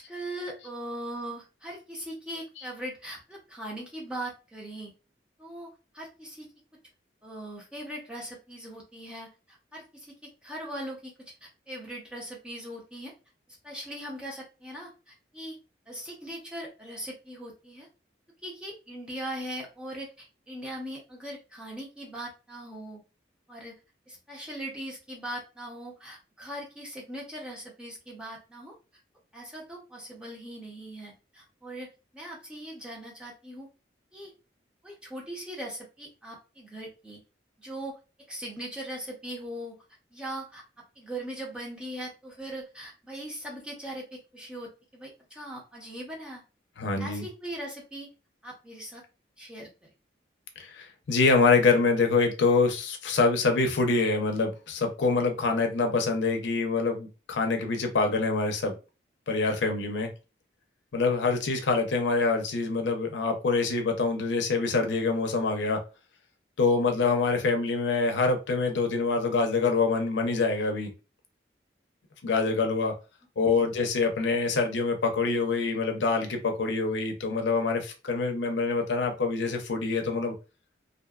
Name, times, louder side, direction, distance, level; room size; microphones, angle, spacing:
voice 1, 0.0-4.9 5.4-5.7 5.9-6.5 7.2-13.1 13.5-15.6 15.9-17.9 18.4-23.0 23.5-23.8 24.1-28.7 29.3-33.7 34.1-34.3 34.8-37.2 37.6-37.9 38.3-39.8 40.1-40.6 41.0-46.4 47.0-48.1 48.4-49.0 49.4-49.9 73.5-73.6, right 1 dB, 5° right, 0.6 m, -40 dB
voice 2, 46.8-47.2 50.6-58.7 59.3-60.1 60.9-65.8 66.6-70.9 72.2-72.9 73.4-80.3, left 4 dB, 80° left, 0.5 m, -25 dB
2.5 x 2.1 x 2.3 m
head